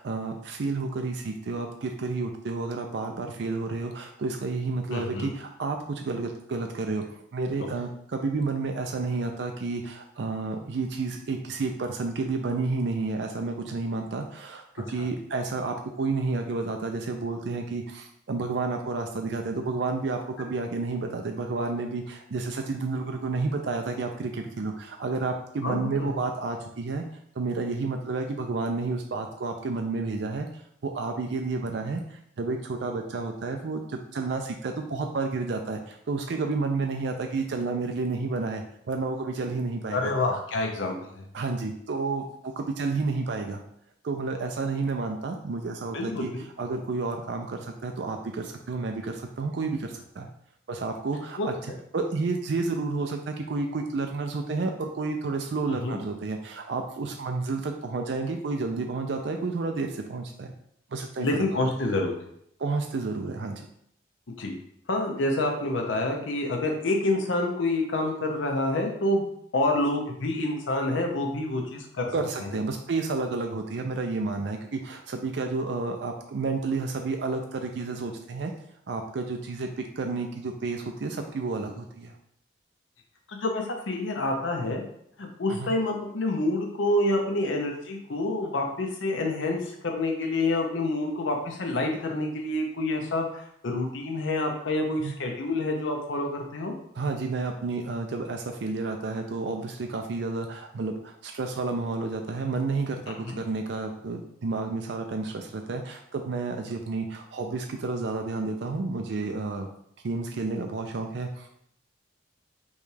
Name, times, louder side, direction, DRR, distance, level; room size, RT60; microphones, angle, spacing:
voice 1, 0.0-7.0 7.3-27.0 27.4-30.5 30.8-40.1 41.3-43.6 44.0-46.3 46.6-50.3 50.7-51.5 51.9-60.5 60.9-61.3 62.6-63.7 72.1-78.5 78.9-82.1 85.5-85.7 95.0-95.1 96.9-109.7 110.0-111.5, right 3 dB, 70° right, 4 dB, 0.4 m, -30 dB
voice 2, 4.9-5.3 15.0-15.1 20.4-20.5 25.6-26.1 39.9-41.2 45.9-46.4 51.4-51.5 55.7-56.0 61.2-62.1 64.4-64.5 64.9-69.2 69.5-72.1 83.3-84.8 85.2-96.7 103.3-103.4, left 2 dB, 85° left, 2 dB, 0.7 m, -28 dB
5.3 x 2.3 x 3.3 m, 0.70 s
head